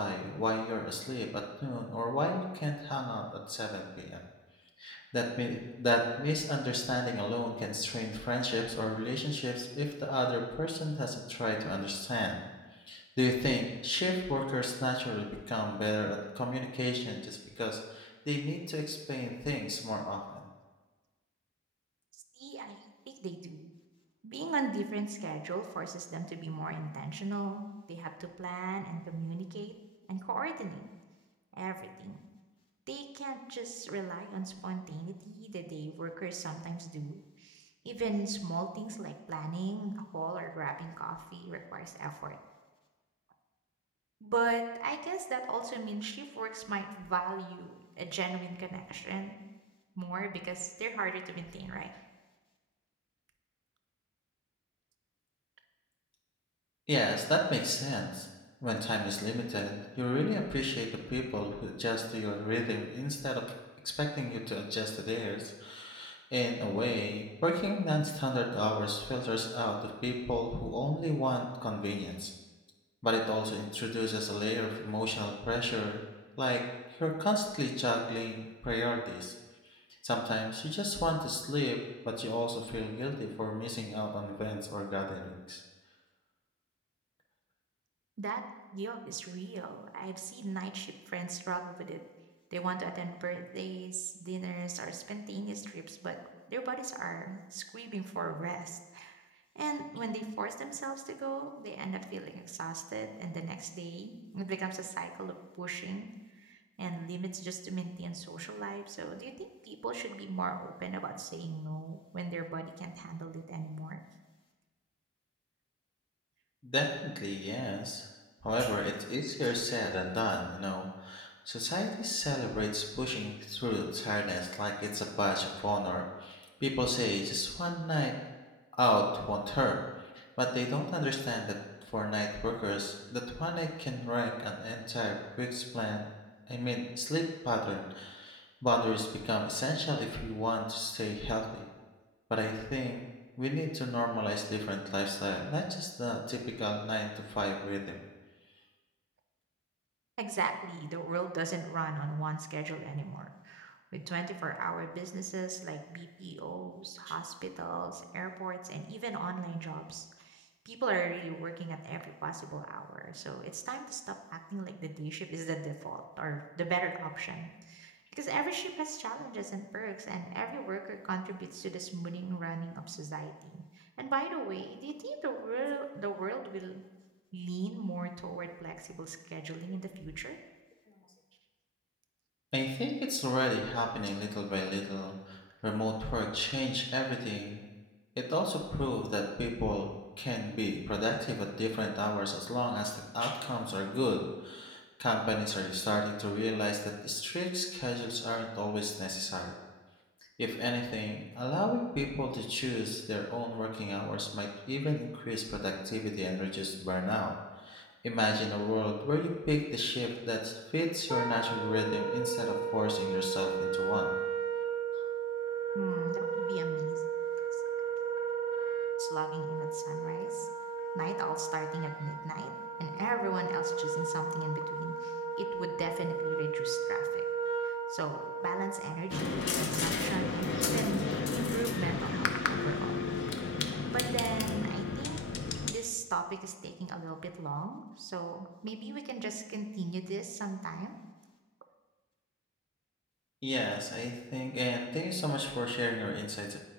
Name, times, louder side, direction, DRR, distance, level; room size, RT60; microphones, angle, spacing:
voice 1, 0.0-4.2 4.8-12.4 12.9-20.5 56.9-58.3 58.6-63.6 64.0-72.3 73.0-76.0 76.4-76.6 76.9-79.3 80.0-81.8 82.0-85.6 116.6-118.1 118.4-128.1 128.8-129.8 130.1-131.5 131.8-136.1 136.5-141.7 142.3-143.0 143.4-148.0 179.7-179.8 182.5-187.7 188.2-189.9 190.2-199.6 200.4-214.1 214.9-215.1 243.4-246.6, left 1 dB, 25° left, 2 dB, 0.6 m, -33 dB
voice 2, 22.4-22.9 23.2-23.7 24.2-29.7 30.1-30.8 31.5-32.2 32.9-42.4 44.2-49.4 50.0-51.9 88.2-88.4 88.7-92.0 92.5-96.2 96.5-99.2 99.6-106.1 106.4-114.0 118.6-118.7 119.4-119.5 150.2-176.8 177.3-180.4 215.7-217.0 219.0-220.5 220.9-222.5 222.8-227.2 227.6-231.1 231.3-232.9 233.4-235.2 235.6-240.9, right 4 dB, 75° right, 7 dB, 0.4 m, -38 dB
Wind instrument woodwind instrument, 211.1-229.2, right 7 dB, 20° right, 0.7 m, -35 dB
sound 1, 229.1-235.7, left 4 dB, 70° left, 0.4 m, -33 dB
9.7 x 4.5 x 2.4 m, 1.3 s
head